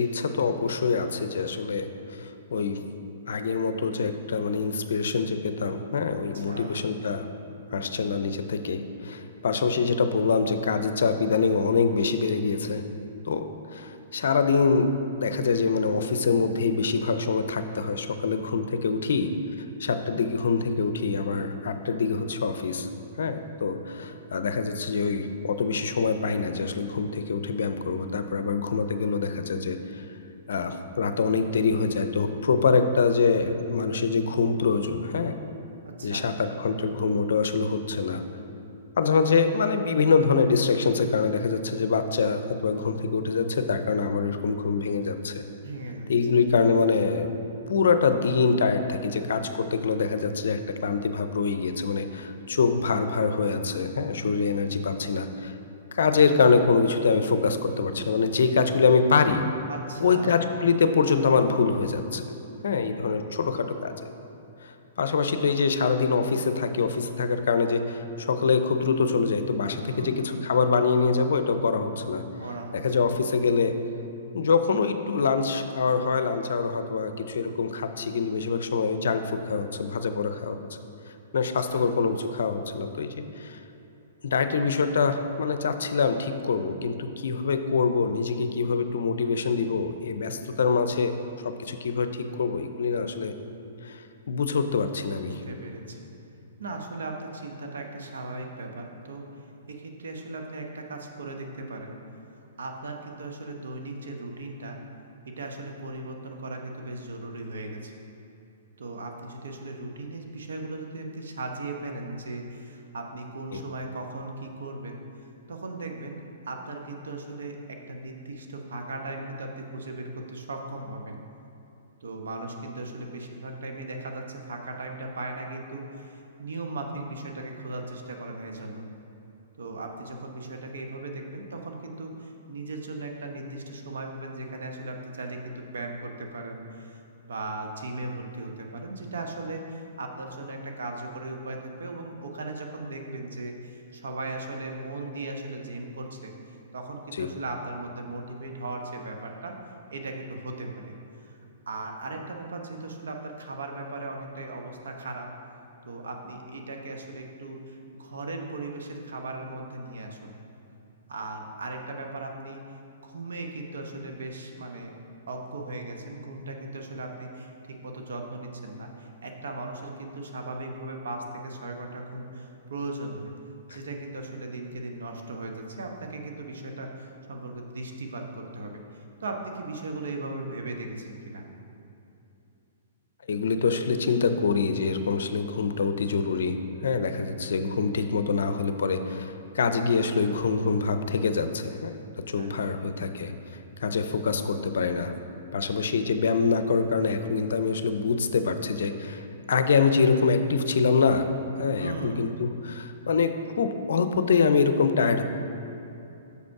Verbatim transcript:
ইচ্ছা তো অবশ্যই আছে যে আসলে ওই আগের মতো যে একটা মানে ইন্সপিরেশন যে পেতাম, হ্যাঁ? ওই আচ্ছা। মোটিভেশনটা আসছে না নিজে থেকেই। পাশাপাশি যেটা বললাম যে কাজের চাপ ইদানিং অনেক বেশি বেড়ে গিয়েছে। তো সারাদিন দেখা যায় যে মানে অফিসের মধ্যেই বেশিরভাগ সময় থাকতে হয়। সকালে ঘুম থেকে উঠি, সাতটা টার দিকে ঘুম থেকে উঠি, আবার আটটা টার দিকে হচ্ছে অফিস, হ্যাঁ? তো আ দেখা যাচ্ছে যে ওই অত বেশি সময় পাই না যে আসলে ঘুম থেকে উঠে ব্যায়াম করব। তারপর আবার ঘুমাতে গেলেও দেখা যায় যে আ রাতে অনেক দেরি হয়ে যায়। তো প্রপার একটা যে মানুষের যে ঘুম প্রয়োজন, হ্যাঁ? যে আচ্ছা। সাত আট ঘন্টার ঘুম ওটাও আসলে হচ্ছে না। মাঝে, মাঝে মানে বিভিন্ন ধরনের distractions এর কারণে দেখা যাচ্ছে যে বাচ্চা অথবা ঘুম থেকে উঠে যাচ্ছে, তার কারণে আমার এরকম ঘুম ভেঙে যাচ্ছে। ভেঙে তো যাচ্ছে। এইগুলির কারণে মানে পুরাটা দিন টায়ার্ড থাকি, যে কাজ করতে গেলেও দেখা যাচ্ছে যে একটা ক্লান্তি ভাব রয়ে গিয়েছে। মানে চোখ ভার, ভার হয়ে আছে, হ্যাঁ? শরীরে এনার্জি পাচ্ছি না। কাজের কারণে কোনো কিছুতে আমি ফোকাস করতে পারছি না। মানে যেই কাজগুলি আমি পারি, আচ্ছা। ওই কাজগুলিতে পর্যন্ত আমার ভুল হয়ে যাচ্ছে, হ্যাঁ? এই ধরনের ছোটখাটো কাজে। পাশাপাশি তো এই যে সারাদিন অফিসে থাকি, অফিসে থাকার কারণে যে সকালে খুব দ্রুত চলে যাই। তো বাসা থেকে যে কিছু খাবার বানিয়ে নিয়ে যাবো এটাও করা হচ্ছে না। করা দেখা হচ্ছে যায় না। অফিসে গেলে যখন ওই একটু লাঞ্চ আওয়ার হয়, লাঞ্চ আওয়ার হয়তোবা কিছু এরকম খাচ্ছি, কিন্তু বেশিরভাগ সময় জাঙ্ক ফুড খাওয়া হচ্ছে, ভাজাপোড়া খাওয়া হচ্ছে। মানে স্বাস্থ্যকর কোনো কিছু খাওয়া হচ্ছে না। তো এই যে ডায়েটের বিষয়টা মানে চাচ্ছিলাম ঠিক করব। কিন্তু কিভাবে করব, নিজেকে কিভাবে একটু মোটিভেশন দিব, এই ব্যস্ততার মাঝে সবকিছু কিভাবে ঠিক করব, এগুলি না আসলে বুঝে উঠতে পারছি না আমি। বুঝতে পেরেছি। না আসলে আপনার চিন্তাটা একটা স্বাভাবিক ব্যাপার। তো এক্ষেত্রে আসলে আপনি একটা কাজ করে দেখতে পারেন। আপনার কিন্তু আসলে দৈনিক যে রুটিনটা, এটা আসলে পরিবর্তন করা কিন্তু বেশ জরুরি হয়ে গেছে। তো আপনি যদি আসলে রুটিনের বিষয়গুলো যদি আপনি সাজিয়ে ফেলেন যে আপনি কোন সময় কখন কি করবেন, তখন দেখবেন আপনার কিন্তু আসলে একটা নির্দিষ্ট ফাঁকা টাইম কিন্তু আপনি খুঁজে বের করতে সক্ষম হবেন। তো মানুষ কিন্তু আসলে বেশিরভাগ টাইমে দেখা যাচ্ছে ফাঁকা টাইমটা পায় না কিন্তু নিয়ম মাফিক বিষয়টাকে খোঁজার চেষ্টা করে না এজন্য। তো আপনি যখন বিষয়টাকে এভাবে দেখবেন তখন কিন্তু নিজের জন্য একটা নির্দিষ্ট সময় পাবেন যেখানে আসলে আপনি চাইলে কিন্তু ব্যায়াম করতে পারেন বা জিমে ভর্তি হতে পারেন। যেটা আসলে আপনার জন্য একটা কার্যকরী উপায় থাকবে এবং ওখানে যখন দেখবেন যে সবাই আসলে মন দিয়ে আসলে জিম করছে, তখন কিন্তু জি। আসলে আপনার মধ্যে মোটিভেট হওয়ার যে ব্যাপারটা, এটা কিন্তু হতে পারে। আর আরেকটা ব্যাপার যেহেতু আসলে আপনার খাবার ব্যাপারে অনেকটাই অবস্থা খারাপ। তো আপনি এটাকে আসলে একটু ঘরের পরিবেশের খাবারের মধ্যে নিয়ে আসুন। আর আরেকটা ব্যাপার আপনি ঘুমে কিন্তু আসলে বেশ মানে অজ্ঞ হয়ে গেছেন। ঘুমটা কিন্তু আসলে আপনি ঠিকমতো যত্ন নিচ্ছেন না। একটা মানুষের কিন্তু স্বাভাবিকভাবে পাঁচ থেকে ছয় ঘন্টা ঘুম প্রয়োজন হয়। যেটা কিন্তু আসলে দিনকে দিন নষ্ট হয়ে যাচ্ছে। আপনাকে কিন্তু বিষয়টা সম্পর্কে দৃষ্টিপাত করতে হবে। তো আপনি কি বিষয়গুলো এভাবে ভেবে দেখেছেন কিনা? এগুলি তো আসলে চিন্তা করি যে এরকম আসলে ঘুমটা অতি জরুরি। হ্যাঁ? দেখা যাচ্ছে যে ঘুম ঠিকমতো না হলে পরে কাজে গিয়ে আসলে ওই ঘুম, ঘুম ভাব থেকে যাচ্ছে। হ্যাঁ? একটা চোখ ভার হয়ে থাকে। কাজে ফোকাস করতে পারি না। পাশাপাশি এই যে ব্যায়াম না করার কারণে এখন কিন্তু আমি আসলে বুঝতে পারছি যে আগে আমি যে এরকম অ্যাক্টিভ ছিলাম না, হ্যাঁ? হুম, এখন হুম। কিন্তু মানে খুব অল্পতেই আমি এরকম টায়ার্ড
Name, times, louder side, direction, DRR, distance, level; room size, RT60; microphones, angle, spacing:
voice 1, 0.0-2.8 3.3-7.3 7.7-12.8 13.2-19.3 19.6-22.9 23.2-30.0 30.5-35.4 36.0-38.2 39.0-45.4 46.1-47.3 47.7-55.5 55.9-59.4 60.0-62.2 62.6-63.9 64.6-72.2 72.7-73.7 74.3-80.6 81.3-83.6 84.2-91.2 91.4-93.3 93.8-95.4 113.5-113.6 147.2-147.3 183.3-186.6 186.8-192.0 192.3-193.3 193.8-195.1 195.5-199.2 199.5-201.3 201.6-205.2, left 5 dB, 75° left, 9 dB, 0.5 m, -25 dB
voice 2, 6.3-6.8 21.6-22.0 35.8-36.3 45.6-46.1 59.7-60.5 69.9-70.5 72.4-73.1 81.3-81.9 95.2-96.0 96.6-99.3 99.7-101.9 102.6-104.8 105.3-108.0 108.8-115.0 115.5-116.2 116.5-121.2 122.0-128.9 129.6-149.6 149.9-150.9 151.7-155.3 155.8-160.3 161.1-164.9 165.3-173.3 173.7-181.5 192.4-192.5 201.8-202.3, right 2 dB, 80° right, 2 dB, 0.9 m, -37 dB
6.6 x 5.2 x 4.7 m, 2.9 s
hypercardioid pair, 130°, 0 cm